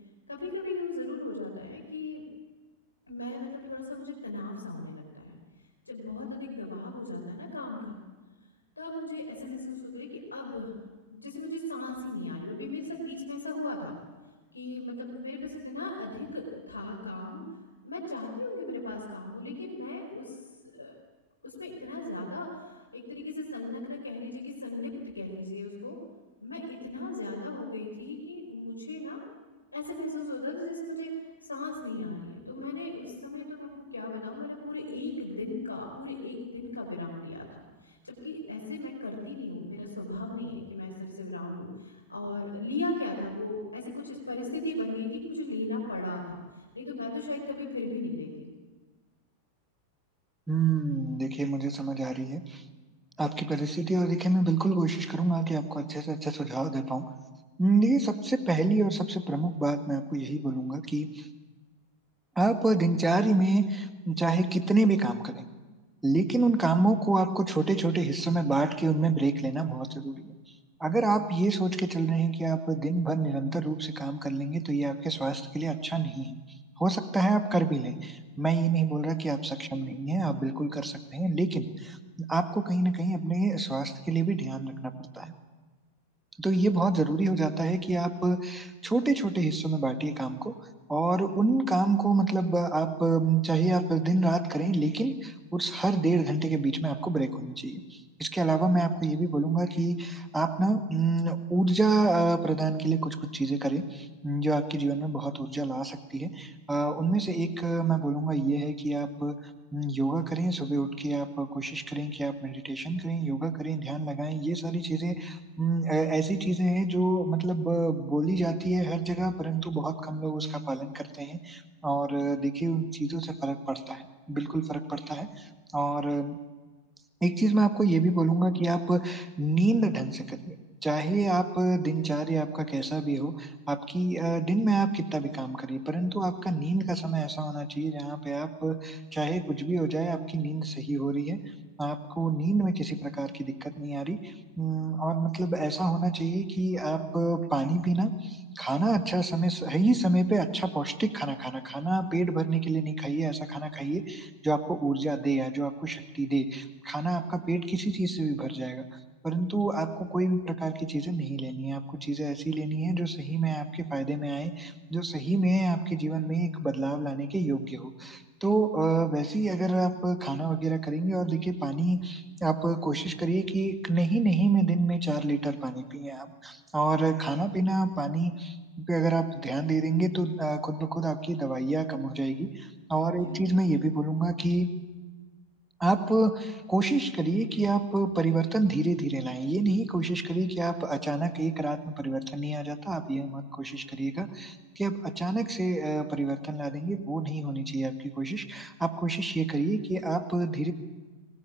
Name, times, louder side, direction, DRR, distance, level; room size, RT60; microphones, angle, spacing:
voice 1, 0.3-2.2 3.1-5.4 5.9-8.0 8.8-10.7 11.1-14.0 14.5-17.4 17.8-20.5 20.7-20.9 21.4-26.0 26.4-29.2 29.7-48.5 79.7-80.1 128.4-128.6 183.1-183.5, left 2 dB, 80° left, 0 dB, 4.7 m, -37 dB
voice 2, 50.5-52.6 53.2-57.1 57.6-61.2 62.4-65.5 66.0-70.4 70.8-76.4 76.8-85.3 86.4-90.5 90.9-109.4 109.7-125.3 125.7-126.4 127.2-130.6 130.8-141.4 141.8-158.8 159.2-184.7 185.8-200.7, right 2 dB, 10° right, 8 dB, 2.1 m, -28 dB
24.0 x 20.0 x 8.7 m, 1.3 s
figure-of-eight pair, 90°, 0 cm